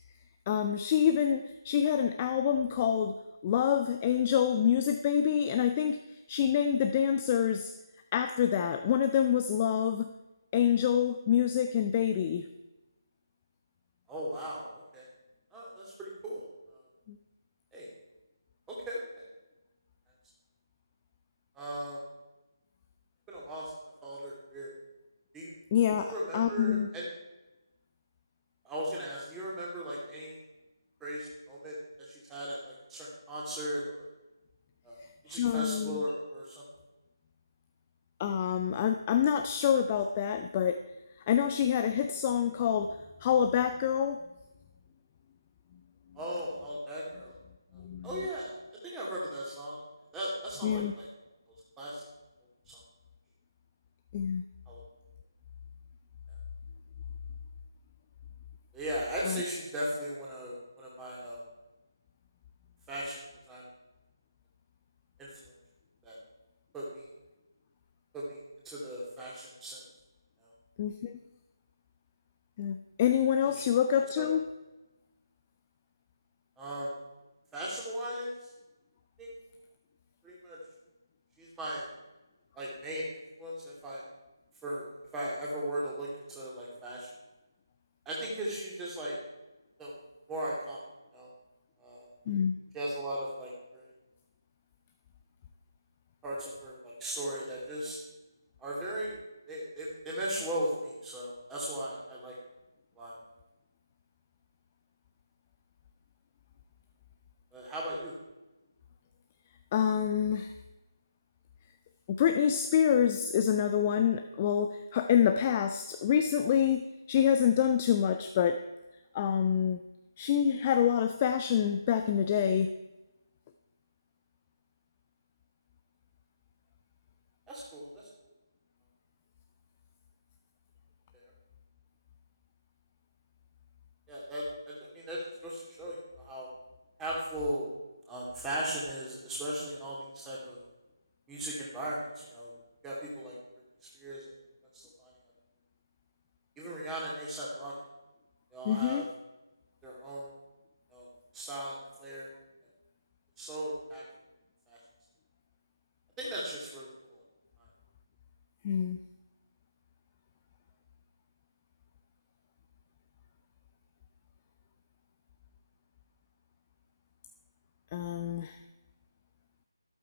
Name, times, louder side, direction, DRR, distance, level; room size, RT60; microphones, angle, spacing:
voice 1, 0.5-3.2 3.4-6.0 6.3-7.7 8.1-10.1 10.5-12.5 17.1-17.2 25.7-26.9 35.3-36.0 38.2-40.8 41.3-44.2 47.7-48.1 50.6-50.9 54.1-54.4 59.2-59.4 70.8-71.2 72.6-74.5 92.3-92.6 109.7-110.5 112.1-118.6 119.1-119.8 120.2-122.7 148.7-149.0 158.6-159.0 167.9-168.6, left 9 dB, 15° left, 7 dB, 0.4 m, -27 dB
voice 2, 14.1-15.1 15.5-16.5 17.7-17.9 18.7-19.3 21.6-22.0 23.3-23.7 24.0-24.7 25.3-25.5 25.9-27.1 28.6-30.4 31.0-34.1 34.8-35.0 35.2-36.6 46.2-47.4 47.7-48.6 48.8-49.8 50.1-51.1 51.8-52.0 52.7-52.8 54.7-54.8 58.7-61.4 62.9-63.6 65.2-65.3 66.0-66.2 66.7-67.1 68.1-68.4 68.6-69.8 70.4-70.5 74.1-74.3 76.6-76.9 77.5-78.3 79.2-79.3 80.2-80.6 81.4-81.9 82.6-83.1 83.4-84.0 84.6-84.9 85.1-87.1 88.1-89.2 89.8-89.9 90.3-90.8 91.1-91.3 91.8-92.1 92.7-93.9 96.2-98.0 98.6-99.1 99.5-102.3 103.0-103.2 107.5-108.1 127.5-128.0 134.1-136.5 137.0-137.7 138.1-140.6 141.3-142.5 142.8-143.4 143.9-144.2 144.7-145.1 146.6-147.7 148.5-149.1 149.8-150.3 150.9-151.1 151.3-152.3 153.4-154.0 154.7-154.8 156.2-157.2, equal, 5° right, -6 dB, 2.6 m, -37 dB
12.5 x 11.5 x 4.6 m, 1.0 s
figure-of-eight pair, 155°, 2 cm